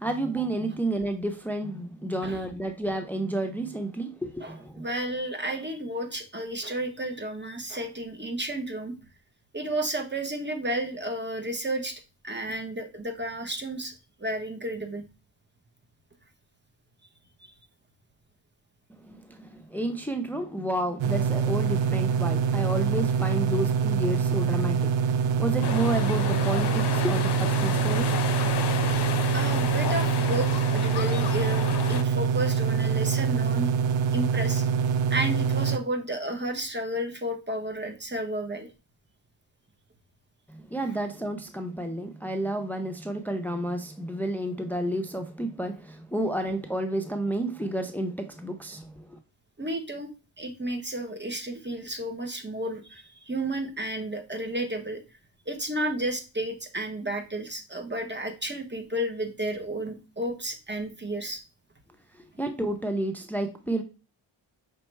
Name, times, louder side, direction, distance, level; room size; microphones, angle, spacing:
voice 1, 0.0-4.8 19.1-28.2 40.7-48.9 62.4-63.8, right 1 dB, 5° left, 0.7 m, -31 dB
voice 2, 4.4-8.9 9.5-13.9 14.2-15.0 17.4-17.5 29.3-33.7 34.1-34.6 35.1-38.7 40.9-41.0 49.6-50.1 50.4-55.0 55.5-61.4, right 1 dB, 25° right, 1.0 m, -32 dB
sound 1, 21.0-35.8, right 6 dB, 75° right, 0.6 m, -25 dB
sound 2, 25.6-32.0, left 9 dB, 60° left, 0.6 m, -32 dB
5.5 x 2.9 x 3.3 m
cardioid pair, 40°, 46 cm